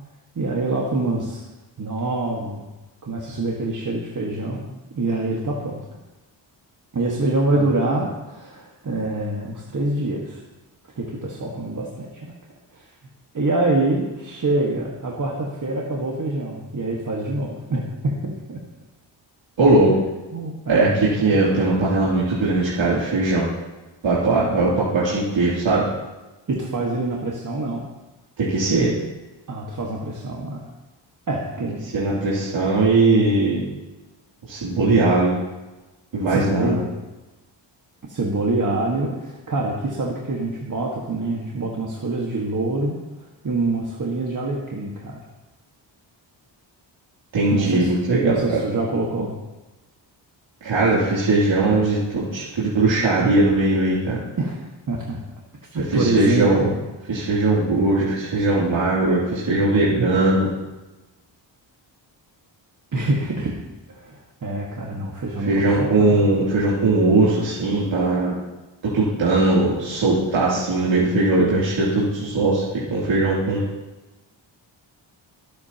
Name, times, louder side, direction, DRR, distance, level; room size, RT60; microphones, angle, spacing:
voice 1, 0.3-1.4 1.8-2.6 3.0-4.6 4.9-6.0 6.9-10.4 11.0-12.3 12.7-12.9 13.3-18.6 19.9-20.0 20.3-21.4 24.5-24.7 26.5-27.8 29.5-30.7 31.3-31.9 36.3-36.9 38.1-43.0 43.4-45.2 47.5-47.9 48.2-49.4 54.4-55.2 55.7-56.7 62.9-63.5 63.9-66.3, right 2 dB, 40° right, -2 dB, 1.7 m, -25 dB
voice 2, 19.6-19.9 20.7-23.5 24.0-25.8 28.4-28.9 31.9-33.6 34.5-35.3 36.1-36.8 47.3-48.6 50.6-54.2 55.8-56.7 57.1-60.5 65.5-68.3 68.9-72.6 72.9-73.6, right 2 dB, 75° right, -8 dB, 3.1 m, -19 dB
24.0 x 8.5 x 2.9 m, 1.1 s
cardioid pair, 90°, 46 cm